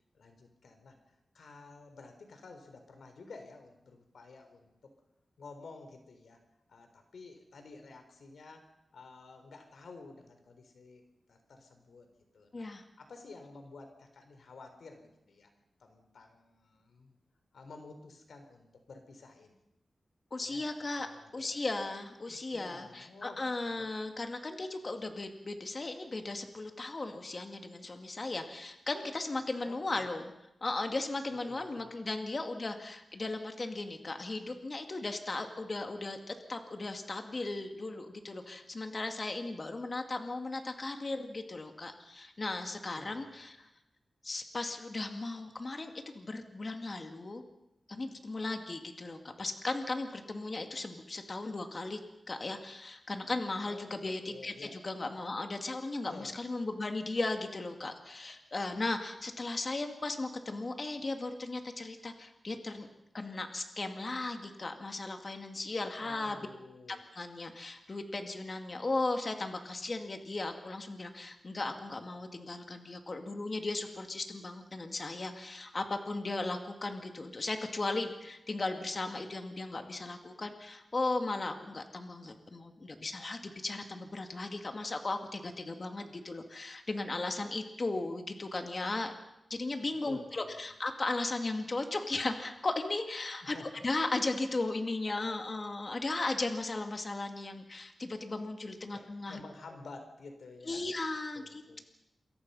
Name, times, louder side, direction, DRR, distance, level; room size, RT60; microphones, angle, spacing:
voice 1, 0.1-4.7 5.4-6.4 6.7-11.0 11.3-12.1 12.3-15.5 15.8-17.2 17.5-19.6 20.4-21.5 22.3-23.9 29.6-30.1 31.4-32.1 42.9-43.5 53.6-54.0 54.2-54.7 56.0-56.4 66.0-67.0 90.1-90.5 93.4-93.7 98.9-100.9 101.3-101.8, left 3 dB, 90° left, 6 dB, 3.9 m, -52 dB
voice 2, 12.5-12.8 20.3-21.1 21.3-30.3 30.6-43.7 44.2-47.4 47.9-52.0 52.3-62.9 63.1-66.4 66.9-89.1 89.5-93.6 93.8-99.4 100.7-101.8, left 2 dB, 40° left, 5 dB, 2.4 m, -36 dB
28.0 x 23.0 x 5.7 m, 0.89 s
wide cardioid pair, 100°, 0 cm